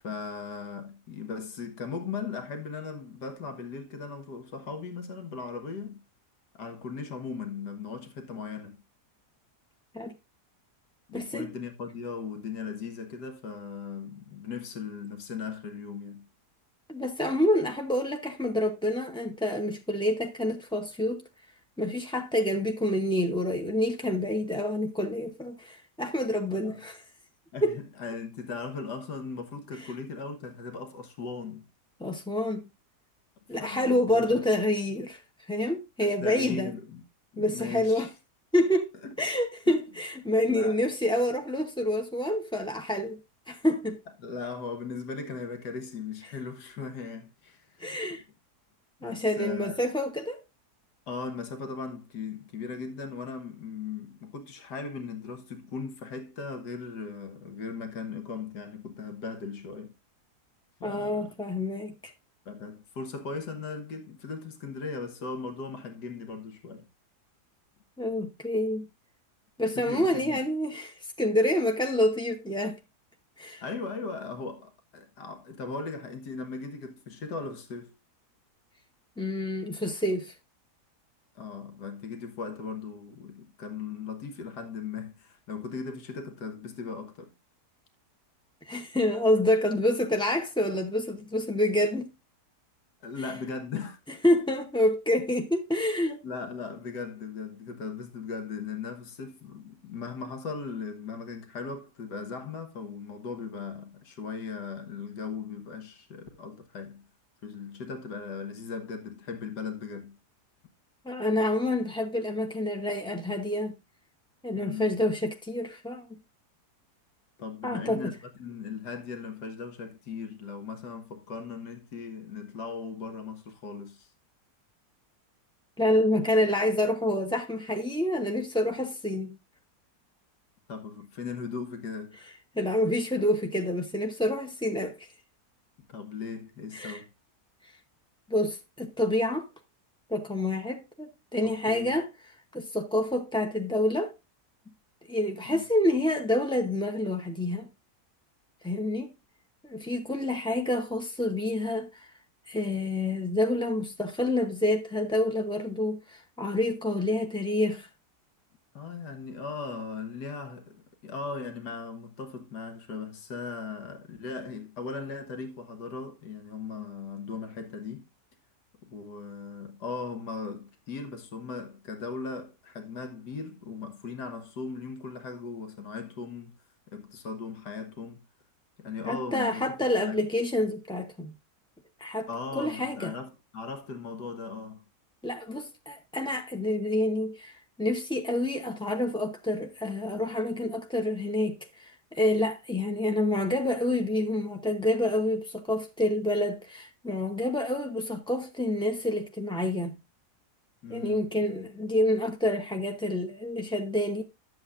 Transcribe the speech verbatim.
ف بس كمجمل احب ان انا بطلع بالليل كده انا وصحابي مثلا بالعربيه على الكورنيش عموما، ما بنقعدش في حته معينه، حلو. بس بتكون الدنيا فاضيه والدنيا لذيذه كده، فبنفصل نفسنا اخر اليوم يعني. بس عموما احب اقول لك احمد ربنا انت مش كليتك كانت في اسيوط، مفيش حتى جنبكم النيل قريب، النيل كان بعيد اوي عن الكلية، فاحمد ربنا. انت تعرف اصلا المفروض كانت كليتي الاول كانت هتبقى في اسوان. في اسوان. لا حلو فالموضوع برضو تغيير، فاهم هي بعيدة تغيير. بس حلوة. ماشي. مع اني نفسي اوي اروح الاقصر واسوان، فلا حلو. لا هو بالنسبة لي كان هيبقى كارثي، مش حلو شوية يعني. عشان ف المسافة وكده. اه المسافة طبعا ك- كبيرة جدا، وانا م- ما كنتش حابب ان دراستي تكون في حتة غير غير مكان اقامتي، يعني كنت هتبهدل شوية. ف... اه فاهمك. فكانت فرصة كويسة ان انا جيت فضلت في اسكندرية، بس هو الموضوع محجمني برضو شوية. اوكي. بس بس انت عموما انت يعني اسكندرية مكان لطيف يعني. ايوه ايوه هو. طب هقول لك على حاجة، انت لما جيتي كانت في الشتاء ولا في الصيف؟ امم في الصيف. اه انت جيتي في وقت برضو كان لطيف الى حد ما. لو كنت جيتي في الشتاء كنت هتتبسطي بقى اكتر. قصدك اتبسط العكس ولا اتبسط اتبسط بجد؟ لا بجد. اوكي. لا لا بجد بجد كنت هتبسط بجد، لانها في الصيف مهما حصل، مهما كانت حلوة بتبقى زحمة، فالموضوع بيبقى شوية الجو مبيبقاش ألطف حاجة. في الشتاء بتبقى لذيذة بجد، بتحب البلد بجد. انا عموما بحب الاماكن الرايقه الهاديه اللي مفيهاش مم. دوشه كتير، طب بما ان فاعتقد. الأماكن الهادية اللي مفيهاش دوشة كتير، لو مثلا فكرنا ان انتي نطلعوا برا مصر خالص. لا المكان اللي عايزه اروحه هو زحمه حقيقي، انا نفسي اروح الصين. طب فين الهدوء في كده؟ لا مفيش هدوء في كده، بس نفسي اروح الصين اوي. طب ليه؟ ايه السبب؟ بص الطبيعه رقم واحد. تاني اوكي. حاجه الثقافه بتاعت الدوله، يعني بحس ان هي دوله دماغ لوحديها، فاهمني؟ في كل حاجه خاصه بيها. آه، دولة مستقلة بذاتها، دولة برضو عريقة ولها تاريخ. اه يعني اه ليها. اه يعني مع متفق معاك شوية، بحسها ليها اولا ليها تاريخ وحضارة، يعني هم عندهم الحتة دي. و اه هم كتير، بس هم كدولة حجمها كبير ومقفولين على نفسهم، ليهم كل حاجة جوه صناعتهم، اقتصادهم، حياتهم. يعني اه حتى حتى متفق معاك. الابليكيشنز بتاعتهم، حتى كل اه حاجة. عرفت عرفت الموضوع ده اه. لا بص، انا يعني نفسي قوي اتعرف اكتر، آه، اروح اماكن اكتر هناك. آه، لا يعني انا معجبة قوي بيهم، معجبة قوي بثقافة البلد، معجبة قوي بثقافة الناس الاجتماعية. يعني امم. يمكن دي من اكتر الحاجات اللي شداني.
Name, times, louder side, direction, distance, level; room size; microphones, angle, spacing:
voice 1, 0.0-6.0 6.5-8.8 11.1-16.2 26.5-26.8 27.5-31.7 33.5-34.4 36.0-37.0 37.3-38.1 39.7-39.8 40.5-40.8 44.2-47.8 49.0-49.8 51.1-59.9 60.8-61.3 62.5-66.9 69.8-70.4 73.6-77.9 81.4-87.3 93.0-94.0 96.2-107.0 107.4-110.2 114.6-115.0 117.4-118.1 118.4-124.1 126.2-126.3 130.7-132.3 135.9-137.1 141.4-141.9 145.4-145.6 158.7-168.0 168.8-176.5 176.9-178.2 178.8-179.7 180.0-180.3 182.3-184.8 200.8-201.6, left 5 dB, 90° left, 1.9 m, -38 dB
voice 2, 11.1-11.5 16.9-21.2 21.8-27.0 27.6-27.8 29.8-29.9 32.0-32.7 33.5-35.2 35.5-36.7 37.4-38.1 38.5-38.9 39.2-43.2 43.5-44.0 47.8-48.2 49.0-50.4 60.8-62.1 68.0-68.9 69.6-72.8 73.4-73.6 79.2-80.3 88.7-92.1 94.2-96.2 111.0-113.8 114.4-116.1 117.6-118.1 125.8-129.4 132.5-135.1 136.7-137.0 137.6-137.7 138.3-139.5 140.1-142.1 142.5-144.1 145.1-147.7 148.6-149.1 149.6-152.1 152.5-157.9 179.1-181.3 182.0-183.1 185.2-200.0 200.9-204.2, left 1 dB, 5° left, 0.3 m, -28 dB
12.0 x 7.9 x 2.5 m
omnidirectional pair, 1.7 m